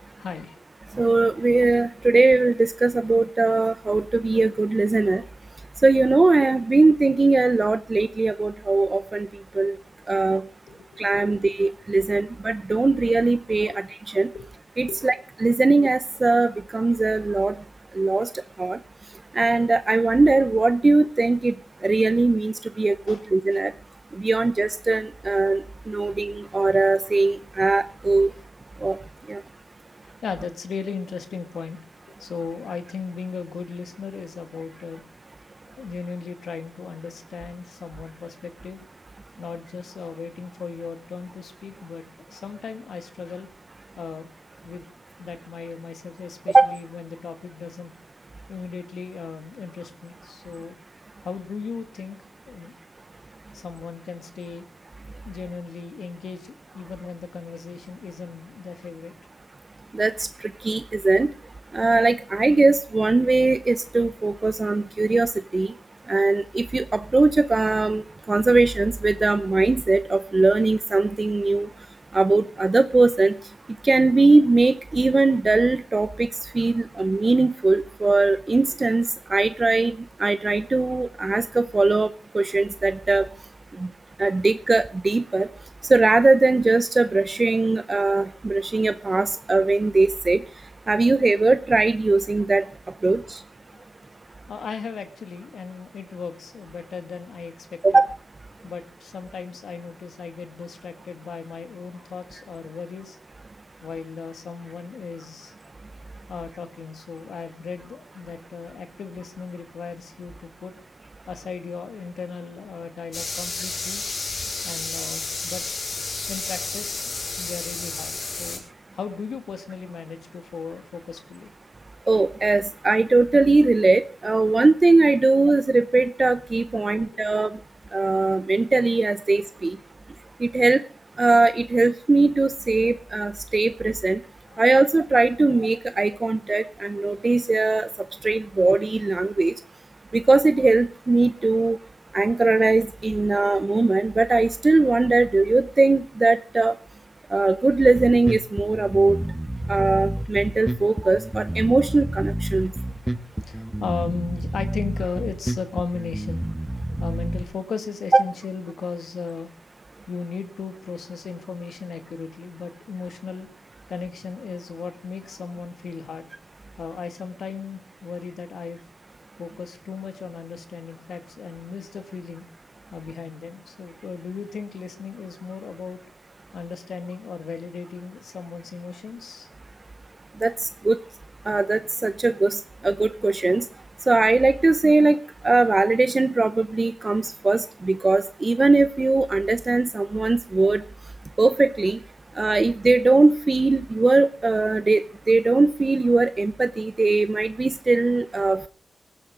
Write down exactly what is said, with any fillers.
Hi. So we uh, today we will discuss about uh, how to be a good listener. So you know I have been thinking a lot lately about how often people uh, claim they listen but don't really pay attention. It's like listening has uh, becomes a lot lost art, and uh, I wonder what do you think it really means to be a good listener beyond just uh, uh, nodding or uh, saying ah oh, oh yeah. Yeah, that's really interesting point. So I think being a good listener is about uh, genuinely trying to understand someone' perspective, not just uh, waiting for your turn to speak. But sometimes I struggle uh, with that my myself, especially when the topic doesn't immediately um, interest me. So how do you think um, someone can stay genuinely engaged even when the conversation isn't their favorite? That's tricky, isn't? Uh, like I guess one way is to focus on curiosity, and if you approach a um, conservations with a mindset of learning something new about other person, it can be make even dull topics feel uh, meaningful. For instance, I try I try to ask a follow up questions that. Uh, uh, dig uh, deeper. So rather than just uh, brushing uh, brushing a pass uh, when they say, have you ever tried using that approach? Uh, I have actually, and it works better than I expected. But sometimes I notice I get distracted by my own thoughts or worries while uh, someone is uh, talking. So I've read that uh, active listening requires you to put aside your internal uh, dialogue completely, and uh, but in practice, they're really hard. So, how do you personally manage to fo- focus fully? Oh, yes, I totally relate. Uh, one thing I do is repeat a key point uh, uh, mentally as they speak. It help. Uh, it helps me to say, uh, stay present. I also try to make eye contact and notice a substrate body language because it helps me to anchorize in a moment. But I still wonder: do you think that uh, uh, good listening is more about uh, mental focus or emotional connections? Um, I think uh, it's a combination. Uh, mental focus is essential because uh, you need to process information accurately, but emotional connection is what makes someone feel hard. Uh, I sometimes worry that I focus too much on understanding facts and miss the feeling uh, behind them. So, uh, do you think listening is more about understanding or validating someone's emotions? That's good. Uh, that's such a good, a good questions. So I like to say like uh, validation probably comes first because even if you understand someone's word perfectly, uh, if they don't feel your uh, they, they don't feel your empathy, they might be still uh,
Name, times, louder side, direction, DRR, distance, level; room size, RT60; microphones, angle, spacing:
voice 1, 0.2-0.6 10.7-11.0 13.7-13.8 14.3-14.5 14.9-15.1 15.6-15.7 23.1-23.2 23.5-23.6 26.1-26.2 30.2-31.8 32.2-35.0 35.7-38.9 39.4-43.5 44.0-44.3 44.6-44.9 45.2-47.9 48.5-50.8 51.2-52.2 52.5-52.7 53.5-54.7 55.3-59.1 93.7-93.8 94.5-97.8 98.6-103.2 103.8-105.5 106.3-110.7 111.3-114.0 114.6-115.6 116.3-118.6 118.9-121.5 126.7-127.3 134.5-134.6 149.7-149.8 153.4-156.4 157.0-159.5 160.1-163.5 163.9-166.3 166.8-168.8 169.4-172.4 172.9-176.0 176.5-179.5, left 5 dB, 75° left, 8 dB, 2.0 m, -36 dB
voice 2, 1.0-5.2 5.8-9.3 9.5-9.8 10.1-10.4 11.0-13.8 14.1-14.3 14.8-15.2 15.4-17.5 18.0-18.3 18.6-18.8 19.4-21.5 21.8-23.7 24.2-28.3 28.8-29.0 29.3-29.4 46.5-46.7 59.9-60.3 60.6-61.3 61.7-65.7 66.1-71.7 72.1-73.3 73.8-76.3 76.5-79.0 79.3-79.9 80.2-82.1 82.3-83.3 83.8-83.9 84.2-85.5 85.9-90.4 90.9-92.6 93.0-93.4 97.8-98.1 122.1-127.5 127.9-129.8 130.4-130.8 131.2-134.2 134.6-137.9 138.2-139.5 140.1-141.8 142.1-146.7 147.3-149.2 149.7-152.7 158.1-158.2 180.4-180.5 180.8-181.0 181.5-183.6 184.1-185.2 185.4-190.8 191.4-192.0 192.4-195.0 195.3-198.7, right 3 dB, 30° right, 13 dB, 0.7 m, -20 dB
sound 1, 113.1-118.6, left 3 dB, 50° left, 4.9 m, -31 dB
Bass guitar, 147.8-157.4, right 1 dB, 10° right, 1.0 m, -29 dB
18.5 x 15.5 x 3.8 m, 0.35 s
cardioid pair, 90°, 0 cm